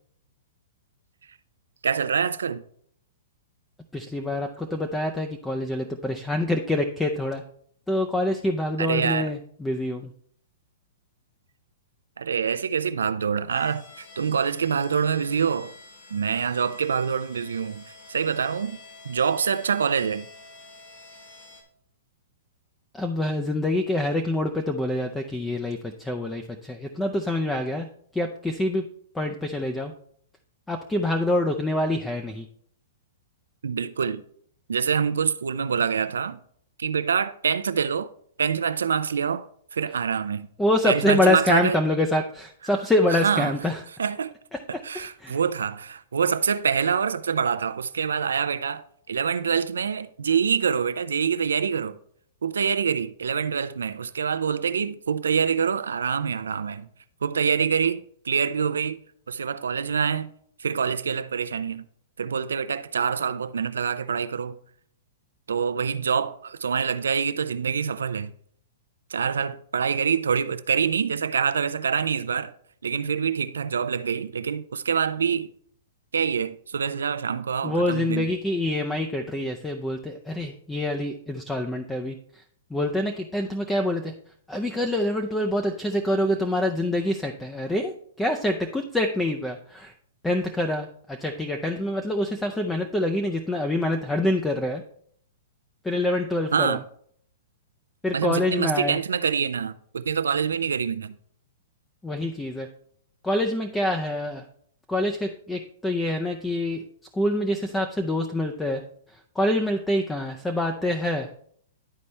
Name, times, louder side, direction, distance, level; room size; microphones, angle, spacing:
voice 1, 1.8-2.6 8.8-9.3 12.2-15.7 16.1-18.8 19.0-20.3 33.6-34.2 34.7-36.4 36.8-38.1 38.4-39.5 39.7-40.5 40.8-41.8 43.2-43.5 44.0-44.3 44.7-51.9 52.4-56.9 57.2-59.0 59.3-60.3 60.6-61.8 62.2-64.6 65.5-68.3 69.1-72.5 72.8-75.5 76.1-78.3 96.5-96.8 98.1-101.2, right 6 dB, 85° right, 0.4 m, -25 dB
voice 2, 3.9-7.4 7.9-10.1 22.9-27.9 28.1-28.9 29.1-29.9 30.7-32.5 40.6-43.8 44.5-44.6 44.9-45.4 77.6-82.4 82.7-84.1 84.5-89.9 90.2-94.8 95.8-96.8 98.0-99.0 102.0-102.7 103.2-104.4 104.9-106.8 107.1-108.8 109.4-111.3, left 1 dB, 10° left, 0.5 m, -26 dB
sound 1, 13.5-21.6, left 3 dB, 65° left, 2.0 m, -48 dB
11.0 x 4.2 x 3.3 m
hypercardioid pair, 125°, 0 cm